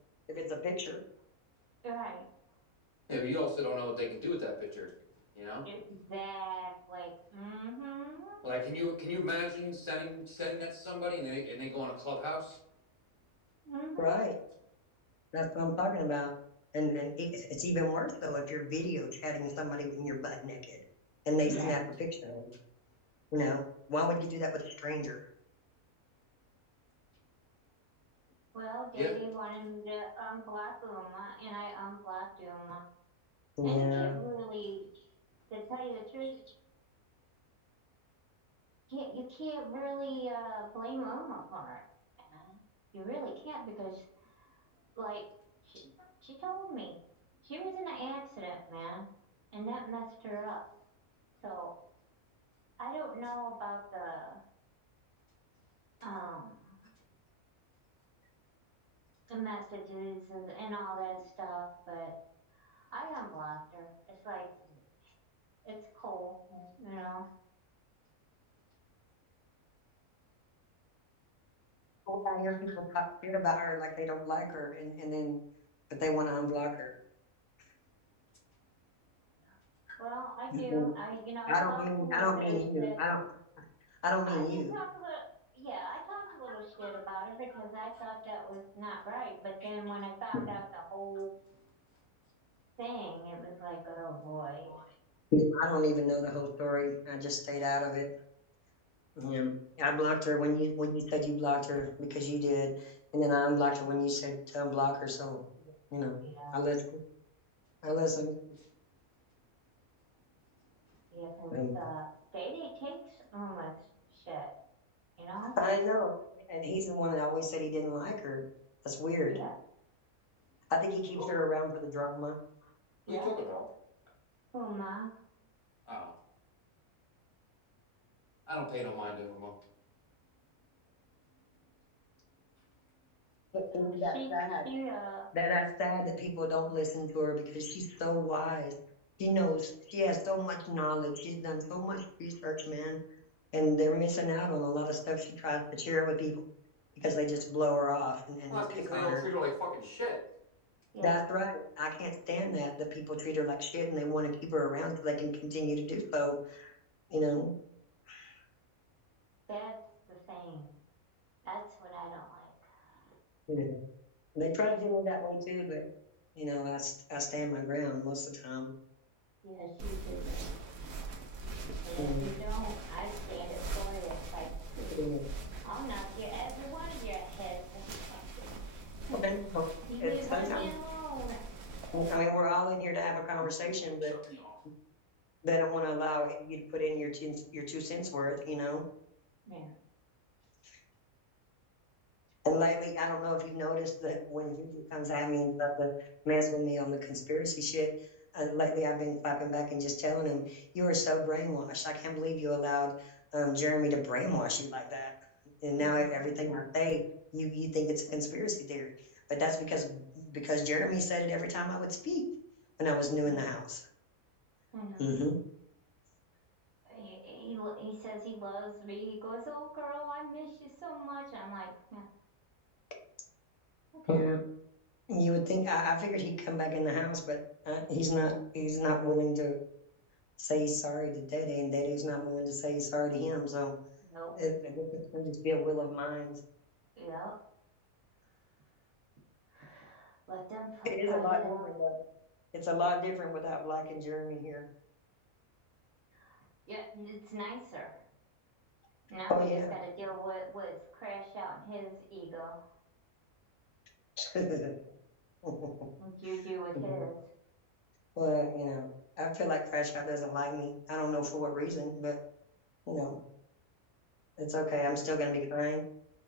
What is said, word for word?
if it's a picture. Right. Yeah, but you also don't know what they can do with that picture, you know? Exactly. Mm-hmm. Like, can you can you imagine sending sending that to somebody and they and they go on a Clubhouse? Mm-hmm. Right. That's what I'm talking about. And and it's, it's even worse though if you're video chatting with somebody when you're butt naked and they yeah. snap a picture of you. You know, why would you do that with a stranger? Well, Davey yeah. wanted me to unblock him, and I unblocked him. Yeah. And it really, to tell you the truth, can't, you can't really uh, blame Mama for it. You really can't because, like, she, she told me she was in an accident, man, and that messed her up. So, I don't know about the, um, the messages and, and all that stuff, but I unblocked her. It's like, it's cool, you know. Well, I hear people talk shit about her like they don't like her, and, and then, but they want to unblock her. Well, I do. I, you know, I don't mean, I don't mean you. I don't, I don't mean I you. Talk a little, yeah, I talked a little shit about it because I thought that was not right. But then when I found out the whole thing, it was like, oh boy. I don't even know the whole story. I just stayed out of it. Yeah, I blocked her when you when you said you blocked her because you did, and then I unblocked her when you said to unblock her. So, you know, yeah. I listen. I listen. Yeah, because uh, Daddy takes Uma's shit, you know? I know. And he's the one that always said he didn't like her. That's weird. Yeah. I think he keeps her around for the drama. Who yeah. you talking about? Uma. Oh. I don't pay no mind to Uma. But that's she, sad. She, uh, that, that's sad that people don't listen to her because she's so wise. She knows, she has so much knowledge. She's done so much research, man. And they're missing out on a lot of stuff she tries to share with people because they just blow her off and, and well, pick on her. They don't treat her like fucking shit. Yeah. That's right. I can't stand that, that people treat her like shit and they want to keep her around so they can continue to do so, you know. That's the thing. That's what I don't like. Yeah. They try to do it that way too, but, you know, I, I stand my ground most of the time. Yeah, she did that. And if you don't, I stand it for you. It's like, yeah. I'll knock you every one of your heads. Okay. Well, it's sometimes, I mean, we're all in here to have a conversation, but they don't want to allow you to put in your two, your two cents worth, you know? Yeah. And lately, I don't know if you've noticed that when Juju comes at me and stuff, the mess with me on the conspiracy shit, uh, lately I've been clapping back and just telling him, you are so brainwashed. I can't believe you allowed um, Jeremy to brainwash you like that. And now everything I say, you, you think it's a conspiracy theory. But that's because because Jeremy said it every time I would speak when I was new in the house. Mm-hmm. Mm-hmm. He, he, he says he loves me. He goes, oh, girl, I miss you so much. I'm like, yeah. Okay. Yeah. You would think, I, I figured he'd come back in the house, but uh, he's not He's not willing to say he's sorry to Dede, and Dede's not willing to say he's sorry to him. So nope. it, it, it could just be a will of minds. Yeah. Let them it is a lot different. It's a lot different without Black and Jeremy here. Yeah, it's nicer. Now oh, we yeah. just got to deal with what's crash out his ego. You do with his. Well, you know, I feel like Crash Out doesn't like me. I don't know for what reason, but, you know, it's okay. I'm still going to be crying.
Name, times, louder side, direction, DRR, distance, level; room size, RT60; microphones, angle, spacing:
voice 1, 0.3-1.0 14.0-14.4 15.3-16.3 16.7-20.8 21.3-22.5 23.3-23.6 23.9-25.2 33.6-34.2 72.1-72.5 72.9-75.4 75.9-77.0 80.5-80.9 81.5-83.2 84.0-84.7 95.3-98.1 99.2-99.5 99.8-105.4 105.9-106.2 106.5-107.0 107.8-108.3 111.5-111.7 115.6-116.1 116.5-118.4 118.8-119.4 120.7-122.4 133.5-134.6 135.3-138.7 139.2-143.0 143.5-146.4 147.0-148.6 148.9-149.2 151.0-156.7 157.1-157.5 158.1-158.4 163.5-163.8 164.3-165.9 166.4-168.7 172.0-172.3 175.0-175.2 179.1-179.7 180.0-180.7 181.9-184.1 185.4-188.8 192.4-197.9 198.3-205.1 205.6-207.0 207.3-208.9 209.3-212.2 212.8-213.8 215.0-215.4 224.1-224.4 225.1-227.4 227.7-229.6 230.4-233.7 234.4-236.4 240.9-242.0 242.5-244.6 249.3-249.7 254.2-254.8 255.4-255.7 256.7-257.0 258.2-258.9 259.2-262.2 262.9-263.2 264.4-265.8, left 1 dB, 65° left, 2 dB, 1.0 m, -32 dB
voice 2, 1.8-2.2 5.6-8.4 13.7-14.1 21.4-21.7 28.5-32.9 33.6-34.9 35.5-36.3 38.9-41.8 42.3-42.6 42.9-44.0 44.4-44.6 45.0-45.2 45.6-45.8 46.2-47.0 47.4-49.0 49.5-50.6 51.4-51.7 52.8-54.4 56.0-56.8 59.3-62.1 62.5-63.9 64.2-65.1 65.6-66.3 66.8-67.3 79.4-79.6 80.0-83.0 84.3-85.2 85.5-91.3 92.8-94.8 105.6-105.7 106.2-106.6 111.1-113.8 114.1-114.5 115.2-115.6 119.3-119.5 123.1-123.3 124.5-125.2 133.8-135.3 148.8-149.1 150.9-151.2 159.5-159.7 160.1-160.7 161.4-163.1 169.4-170.5 171.8-175.0 175.6-178.2 178.7-179.2 179.9-181.4 189.5-189.7 205.8-206.5 213.2-213.5 214.7-215.1 216.8-222.1 224.0-224.2 234.0-234.3 237.0-237.3 239.5-241.7 246.1-248.0 249.1-249.4 249.7-252.7 256.0-257.2, right 3 dB, 55° right, -5 dB, 0.7 m, -42 dB
voice 3, 3.1-4.9 5.3-5.7 8.4-12.6 21.5-21.7 28.9-29.1 45.7-46.1 66.5-66.6 79.9-80.0 86.8-87.0 89.6-89.7 94.7-94.8 121.2-121.3 123.1-123.6 125.9-126.1 128.5-129.5 148.5-150.2 183.4-183.7 184.0-184.6, left 2 dB, 25° left, -4 dB, 0.8 m, -37 dB
sound 1, 169.8-182.2, right 3 dB, 75° right, 1.0 m, -42 dB
3.9 x 2.3 x 2.4 m, 0.70 s
omnidirectional pair, 1.5 m